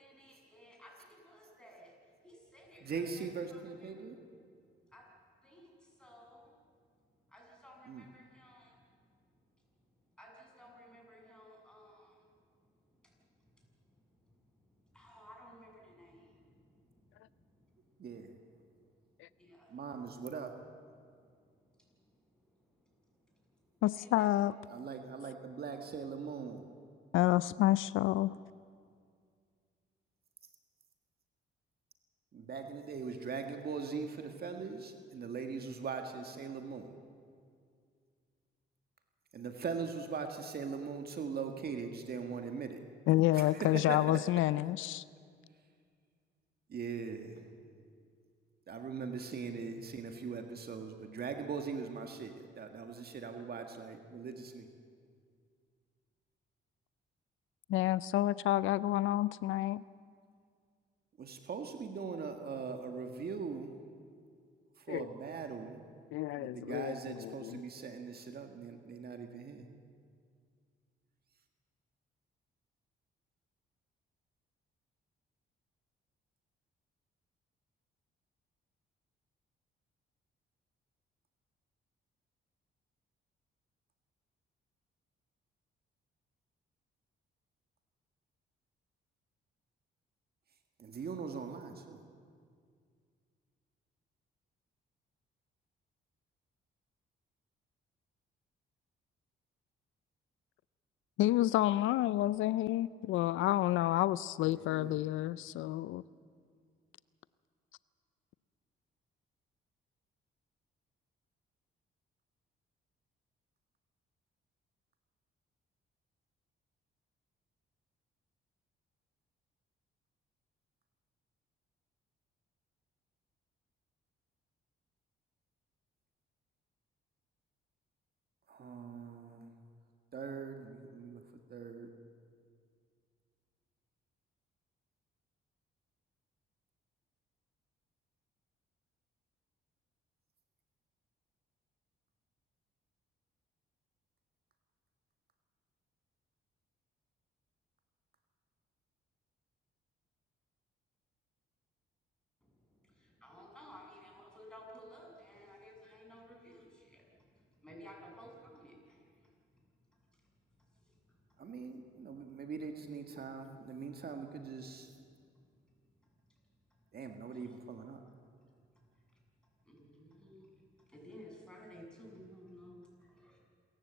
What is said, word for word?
And I think it was that. He said it. Jay-Z versus Cleopatra? I think so. I just don't remember mm. him. I just don't remember him. Um, oh, I don't remember the name. Yeah. Yeah. Mom is what up? What's up? I like I like the Black Sailor Moon. Oh, that's my show. Back in the day, it was Dragon Ball Z for the fellas, and the ladies was watching Sailor Moon. And the fellas was watching Sailor Moon too, low-key, they just didn't want to admit it. Yeah, because y'all was managed. Yeah. I remember seeing it, seeing a few episodes, but Dragon Ball Z was my shit. That, that was the shit I would watch, like, religiously. Yeah, so what y'all got going on tonight? We're supposed to be doing a, a, a review for a battle. Yeah, the guys that's supposed to be setting this shit up, and they're not even here. And Diono's online, so. He was online, wasn't he? Well, I don't know. I was asleep earlier, so. Um, third, let me look for third. I don't know. I mean, if motherfucker don't pull up, then I guess there ain't no review shit. Maybe I can postpone it. I mean, you know, maybe they just need time. In the meantime, we could just. Damn, nobody even pulling up. Mm-hmm. And then it's Friday too. We don't know.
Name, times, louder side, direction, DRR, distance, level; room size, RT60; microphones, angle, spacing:
voice 1, 0.0-1.9 2.2-3.9 4.9-5.0 5.4-6.6 7.3-9.1 10.2-12.3 13.0-13.3 13.9-17.9 18.7-18.8 19.4-19.8 21.0-24.3 152.5-159.2 160.6-161.0 161.3-161.4 162.3-162.4 167.3-167.6 169.6-173.4, equal, 5° left, -2 dB, 7.3 m, -57 dB
voice 2, 2.8-4.2 7.9-8.0 18.0-18.3 19.7-20.5 24.7-26.6 32.3-36.9 39.3-42.8 43.3-44.4 46.7-47.5 48.7-54.7 61.2-63.7 64.8-65.8 66.4-69.7 90.8-92.0 104.5-105.0 128.5-129.5 130.1-131.2 131.5-131.9 161.4-164.9 166.9-168.0, right 5 dB, 50° right, 5 dB, 1.7 m, -41 dB
voice 3, 23.8-24.5 27.1-28.4 43.1-45.0 57.7-59.8 64.9-65.1 66.1-67.6 101.2-106.0, left 15 dB, 85° left, 19 dB, 0.4 m, -29 dB
26.5 x 15.0 x 8.2 m, 2.1 s
cardioid pair, 90°, 20 cm